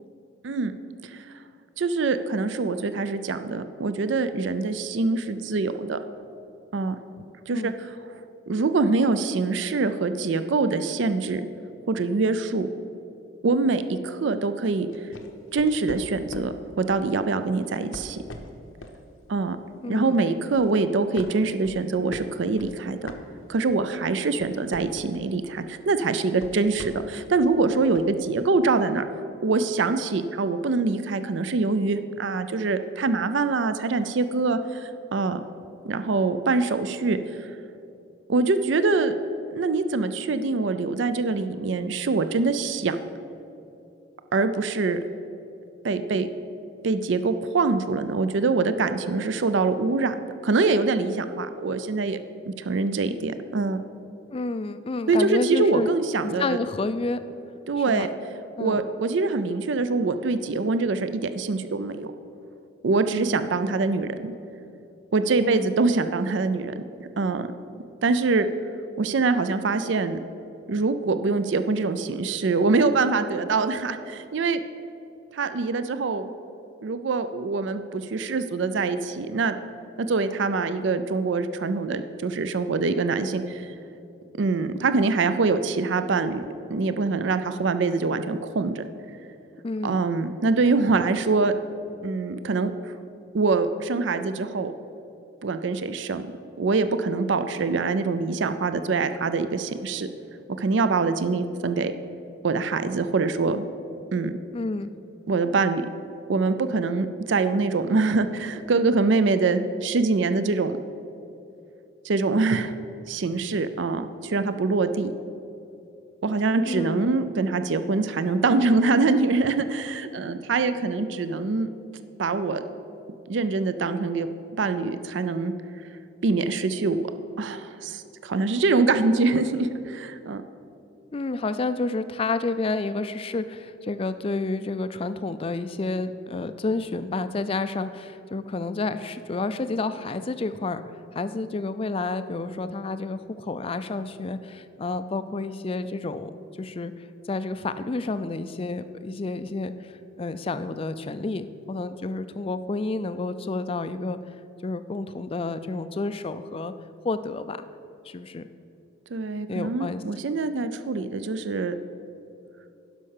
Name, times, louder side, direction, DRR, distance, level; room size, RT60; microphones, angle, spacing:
voice 1, 1.8-6.0 6.7-7.0 7.5-7.9 8.5-11.5 11.9-12.7 13.4-14.9 15.5-18.2 19.3-19.6 19.9-23.1 23.5-29.0 29.4-35.5 35.8-37.5 38.3-39.1 39.5-43.0 44.3-45.0 45.8-46.3 46.8-50.1 50.4-52.2 52.5-53.8 55.1-56.6 57.7-58.1 58.6-62.1 62.8-64.3 65.1-66.7 67.2-67.5 68.0-68.5 69.0-70.2 70.7-74.6 75.3-76.3 76.8-79.6 80.0-83.7 84.4-88.8 89.8-91.5 92.0-92.7 93.3-94.7 95.4-96.3 96.6-100.1 100.6-101.9 102.4-103.7 104.1-104.3 105.3-105.8 106.3-110.8 112.0-112.7 113.1-115.1 116.2-121.7 122.2-122.6 123.3-124.3 124.6-125.5 126.2-127.0 127.4-130.4 159.1-161.8, right 3 dB, 70° right, 11 dB, 0.5 m, -24 dB
sound 1, 14.9-16.6 17.6-19.0 19.4-19.7 20.1-20.8 21.2-23.8 24.1-25.3 26.0-27.2 27.9-28.0, left 1 dB, 80° left, 0.9 m, -41 dB
voice 2, 19.8-20.1 54.3-55.9 56.2-57.2 57.9-58.1 58.6-58.8 63.0-63.4 65.4-65.7 89.6-90.0 104.5-104.9 116.7-117.0 131.1-140.8 141.1-146.3 146.6-154.2 154.6-156.7 157.0-157.7 158.0-158.5 159.5-160.0, left 3 dB, 30° left, 12 dB, 0.4 m, -30 dB
11.0 x 5.4 x 6.5 m, 2.7 s
head